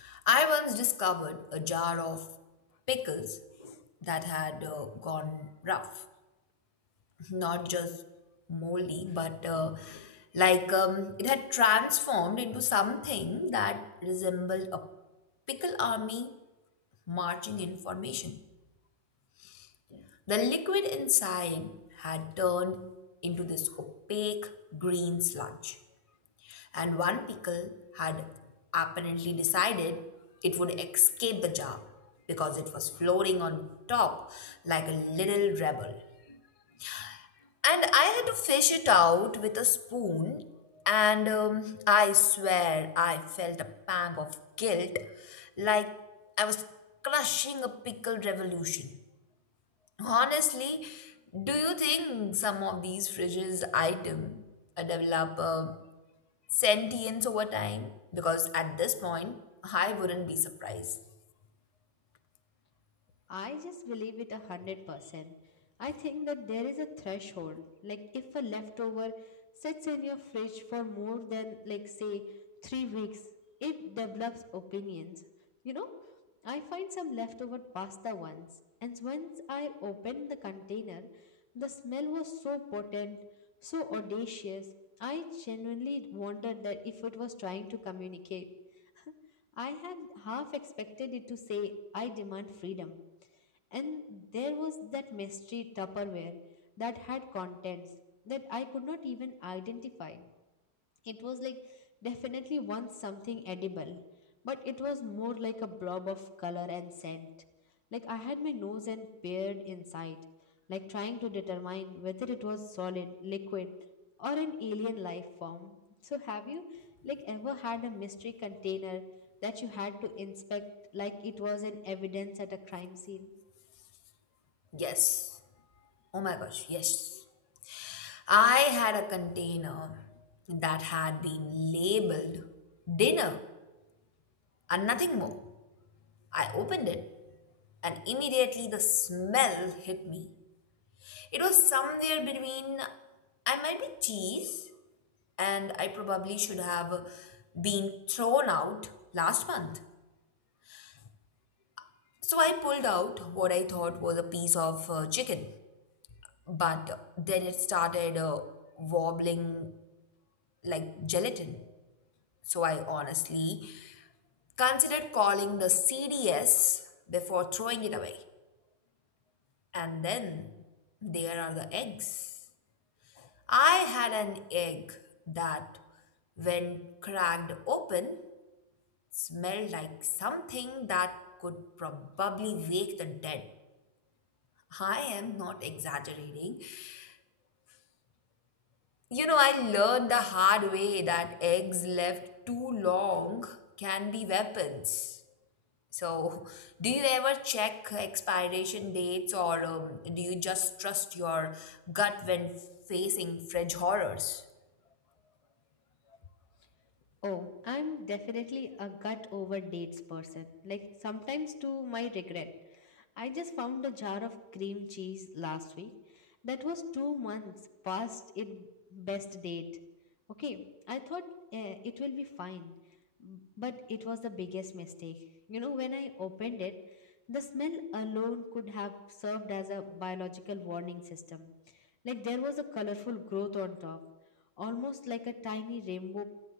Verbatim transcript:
I once discovered a jar of pickles that had uh, gone rough, not just moldy, but uh, like um, it had transformed into something that resembled a pickle army marching in formation. The liquid inside had turned into this opaque green sludge, and one pickle had apparently decided it would escape the jar because it was floating on top like a little rebel. And I had to fish it out with a spoon, and um, I swear I felt a pang of guilt like I was crushing a pickle revolution. Honestly, do you think some of these fridges item uh, develop uh, sentience over time? Because at this point, I wouldn't be surprised. I just believe it a hundred percent. I think that there is a threshold. Like if a leftover sits in your fridge for more than like say three weeks, it develops opinions. You know, I find some leftover pasta once, and once I opened the container, the smell was so potent, so audacious. I genuinely wondered that if it was trying to communicate. I had half expected it to say, I demand freedom. And there was that mystery Tupperware that had contents that I could not even identify. It was like definitely once something edible, but it was more like a blob of color and scent. Like I had my nose and peered inside, like trying to determine whether it was solid, liquid, or an alien life form. So have you like ever had a mystery container that you had to inspect like it was an evidence at a crime scene? Yes. Oh my gosh, yes. I had a container that had been labeled dinner and nothing more. I opened it and immediately the smell hit me. It was somewhere between I might be cheese and I probably should have been thrown out last month. So I pulled out what I thought was a piece of uh, chicken, but then it started uh, wobbling like gelatin. So I honestly considered calling the C D S before throwing it away. And then there are the eggs. I had an egg that, when cracked open, smelled like something that could probably wake the dead. I am not exaggerating. You know, I learned the hard way that eggs left too long can be weapons. So, do you ever check expiration dates or um, do you just trust your gut when facing fridge horrors? Oh, I'm definitely a gut over dates person. Like sometimes to my regret. I just found a jar of cream cheese last week that was two months past its best date. Okay, I thought uh, it will be fine, but it was the biggest mistake. You know, when I opened it, the smell alone could have served as a biological warning system. Like there was a colorful growth on top, almost like a tiny rainbow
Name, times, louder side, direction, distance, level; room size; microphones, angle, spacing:
voice 1, 0.0-2.3 2.9-3.8 4.0-6.0 7.2-8.0 8.5-14.9 15.5-16.4 17.1-18.4 19.4-23.0 23.2-25.8 26.4-28.3 28.7-30.1 30.4-31.9 32.3-36.0 36.3-36.4 36.8-37.3 37.6-40.4 40.9-46.0 46.4-46.7 47.0-48.9 50.0-54.4 54.8-55.8 56.6-60.9 124.7-125.4 126.1-127.2 127.7-130.0 130.5-132.5 132.9-133.4 134.7-135.4 136.3-137.1 137.8-140.3 141.0-143.0 143.5-144.7 145.4-149.8 150.7-150.9 152.2-155.5 156.5-158.5 158.8-159.7 160.6-161.6 162.5-164.0 164.6-168.2 169.7-170.5 171.0-172.3 173.2-175.0 175.3-175.7 176.4-178.2 179.2-183.5 184.7-187.2 189.1-195.2 195.9-202.6 202.9-204.4, left 7 dB, 30° left, 0.6 m, -30 dB
voice 2, 63.3-65.3 65.8-69.1 69.6-72.2 72.6-73.2 73.6-75.2 75.6-75.9 76.4-78.5 78.8-81.1 81.6-83.2 83.6-84.7 85.0-88.5 89.0-89.1 89.6-93.0 93.7-96.4 96.8-97.9 98.3-100.3 101.0-101.6 102.0-104.0 104.4-107.3 107.9-110.2 110.7-113.7 114.2-115.8 116.0-119.0 119.4-120.6 120.9-123.3 207.2-215.9 216.2-217.5 217.8-219.7 220.4-221.2 221.5-222.7 223.2-225.2 225.5-226.7 227.3-228.9 229.2-231.5 232.0-234.0 234.6-236.2, left 5 dB, 70° left, 2.1 m, -38 dB
27.5 x 11.5 x 9.8 m
omnidirectional pair, 2.0 m